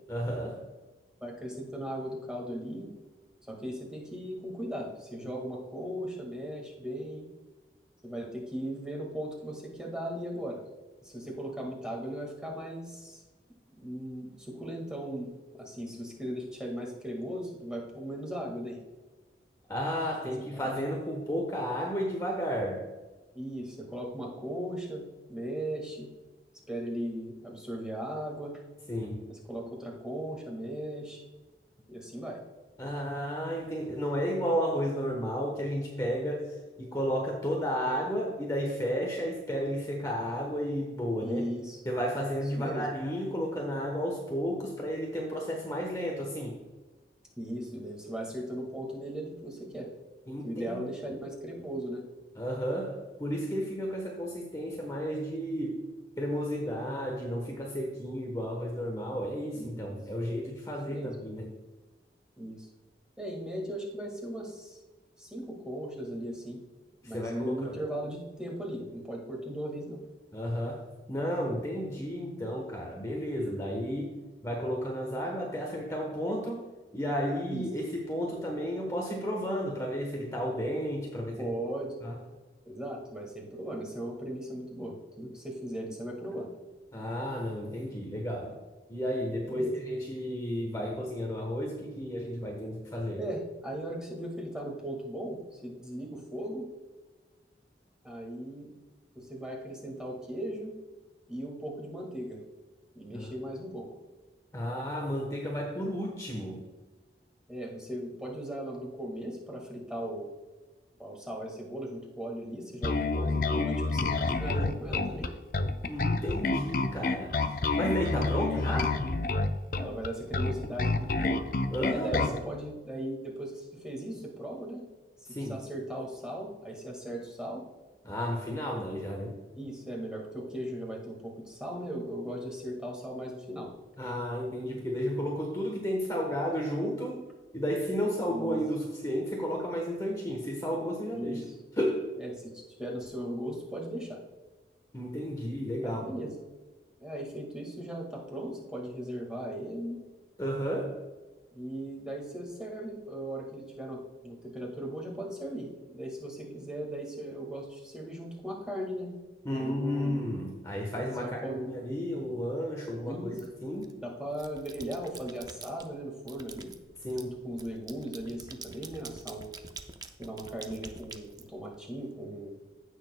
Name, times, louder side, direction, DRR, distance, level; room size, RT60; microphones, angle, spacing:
voice 1, 0.1-0.6 19.7-22.8 28.9-29.2 32.8-41.5 41.8-46.6 50.3-50.9 52.4-55.8 56.2-61.5 67.0-67.8 70.3-74.1 74.4-76.6 76.9-81.5 82.0-82.1 86.9-88.6 88.9-93.2 103.1-103.3 104.5-106.6 115.9-117.4 117.7-119.0 121.7-122.3 125.3-125.5 128.0-129.3 134.0-137.2 137.5-141.4 141.8-142.1 144.9-146.1 150.4-151.0 159.4-163.9 167.0-167.3, equal, 20° left, -1 dB, 1.0 m, -32 dB
voice 2, 1.2-2.9 3.5-7.3 8.0-10.6 11.0-13.2 13.8-15.3 15.6-18.8 20.5-20.7 23.3-26.1 26.7-28.6 29.3-31.2 31.9-32.4 41.2-41.8 42.6-42.9 47.4-49.9 50.4-52.0 59.5-60.0 60.9-61.1 62.4-62.7 63.2-64.8 65.2-66.6 67.0-70.0 77.5-77.6 81.4-81.9 82.7-86.5 89.5-89.7 93.2-96.7 98.0-98.7 99.2-100.7 101.3-102.4 103.0-103.9 107.5-110.3 111.0-115.3 118.2-118.8 119.8-121.4 121.9-124.8 125.5-127.6 129.5-133.7 138.3-138.6 141.1-141.5 142.2-144.2 145.8-146.3 147.0-150.0 151.5-159.1 159.5-160.2 161.0-161.6 163.0-163.4 164.0-166.7 167.2-169.5 170.2-172.6, right 1 dB, 5° right, -1 dB, 1.7 m, -38 dB
Bass guitar, 112.8-122.4, left 3 dB, 50° left, 0.5 m, -29 dB
sound 1, 163.4-163.9 164.3-165.9 166.3-172.0, right 4 dB, 20° right, 0.5 m, -47 dB
15.5 x 6.4 x 2.2 m, 1.2 s
head